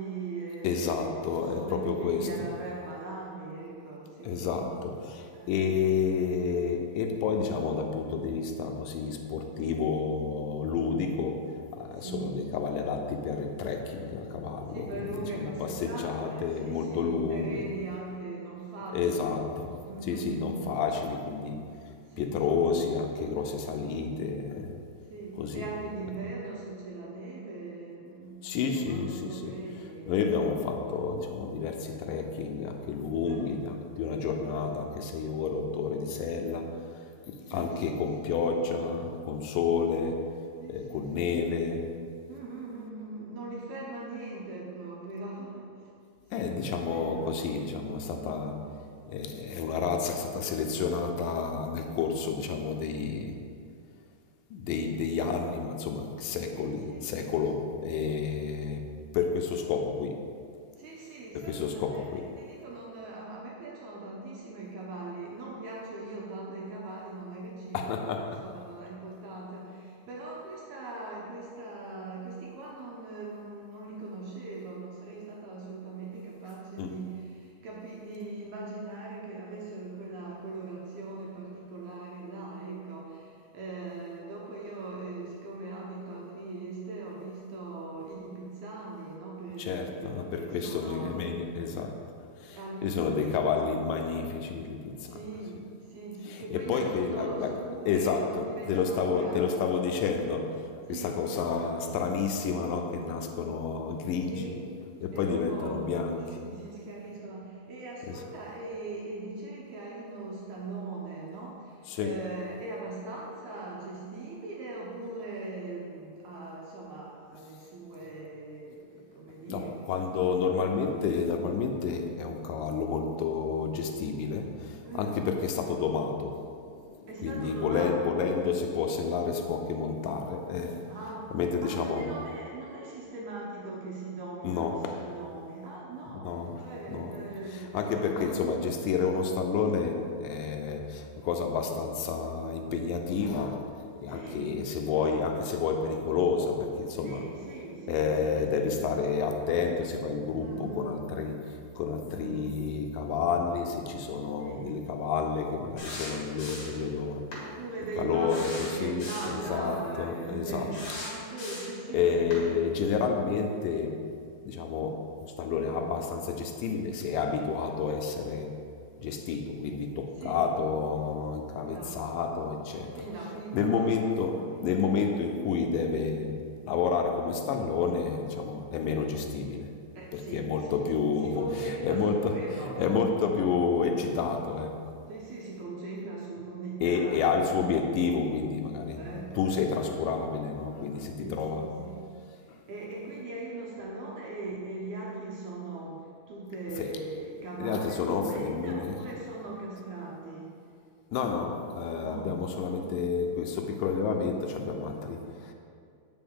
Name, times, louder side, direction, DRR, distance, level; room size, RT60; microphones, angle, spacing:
voice 1, 0.0-4.7 5.3-5.7 12.0-12.3 14.7-19.4 19.9-20.8 22.1-22.7 25.1-30.1 30.4-30.5 33.2-33.6 34.4-34.9 37.5-38.4 40.6-41.3 42.3-45.9 46.3-47.3 48.0-48.5 56.5-57.1 60.8-91.1 92.5-93.6 95.0-99.5 100.9-101.3 104.3-104.6 105.1-105.9 106.4-120.3 124.8-125.3 127.1-128.3 130.9-131.3 131.6-138.4 144.1-144.5 147.0-148.7 150.4-151.1 152.0-152.6 154.4-154.7 157.4-162.5 170.2-170.5 171.7-172.0 172.9-175.0 180.0-180.8 181.2-183.5 185.1-187.5 189.0-189.9 191.2-192.1 192.4-200.6 202.0-202.3 202.7-202.9, right 3 dB, 80° right, -3 dB, 1.7 m, -40 dB
voice 2, 0.6-2.5 4.2-17.7 18.9-19.8 20.1-21.7 22.2-24.8 25.4-25.6 28.4-29.6 30.1-36.8 37.3-40.3 40.7-42.0 46.3-48.6 49.1-53.4 54.5-58.9 59.1-60.3 61.4-62.3 67.7-68.4 76.8-77.0 89.6-92.1 92.4-95.2 96.3-104.6 105.0-106.2 108.1-108.2 111.9-112.2 119.5-130.9 131.3-132.1 134.4-135.1 136.2-137.2 137.5-143.7 144.0-147.2 147.9-151.4 151.8-157.3 158.0-160.7 161.9-164.1 164.5-165.1 165.4-168.6 169.0-173.0 173.5-176.4 176.6-179.7 180.1-184.7 186.8-189.0 189.3-191.7 192.5-192.6 196.8-196.9 197.6-199.0 201.1-205.5, left 5 dB, 85° left, 4 dB, 2.0 m, -30 dB
sound 1, 155.8-156.8 157.3-157.5 158.3-159.4 160.7-161.8 162.3-162.4, left 2 dB, 55° left, 2.5 m, -39 dB
8.8 x 5.2 x 3.7 m, 2.3 s
omnidirectional pair, 4.3 m